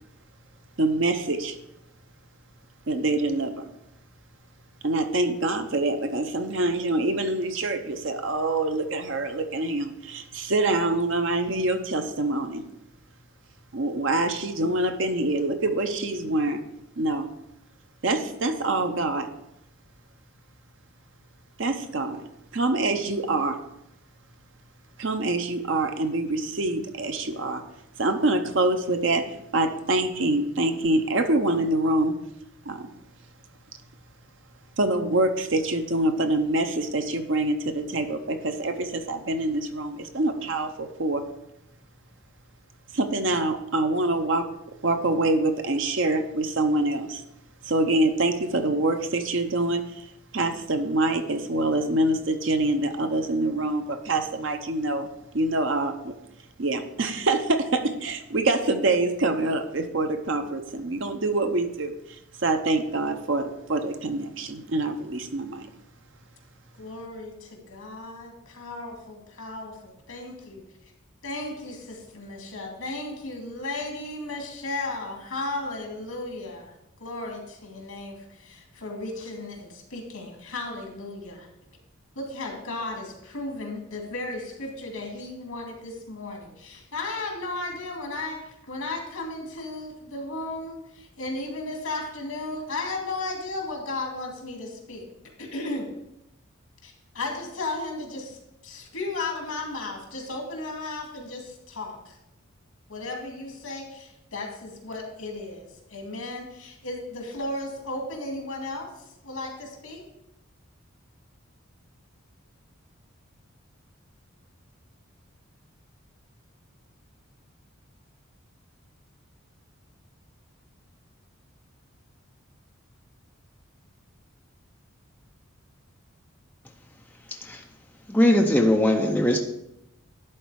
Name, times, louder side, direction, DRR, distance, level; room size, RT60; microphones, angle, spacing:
voice 1, 0.8-1.6 2.9-3.6 4.8-12.6 13.7-16.6 17.0-17.3 18.0-19.3 21.6-22.2 22.5-23.6 25.0-27.6 28.0-29.2 29.5-32.1 32.7-32.9 34.8-41.2 42.9-44.5 44.8-47.2 47.7-50.1 50.3-55.1 55.3-56.1 56.6-61.9 62.4-65.7, right 2 dB, 60° right, 7 dB, 0.8 m, -25 dB
voice 2, 66.8-70.6 71.2-76.7 77.0-81.5 82.2-88.4 88.7-95.0 95.4-95.9 96.8-98.4 98.6-102.1 102.9-108.9 109.2-110.0, left 2 dB, 80° left, 1 dB, 2.3 m, -35 dB
voice 3, 128.1-129.4, left 1 dB, 5° left, 1 dB, 0.6 m, -20 dB
11.0 x 4.1 x 4.7 m, 0.83 s
head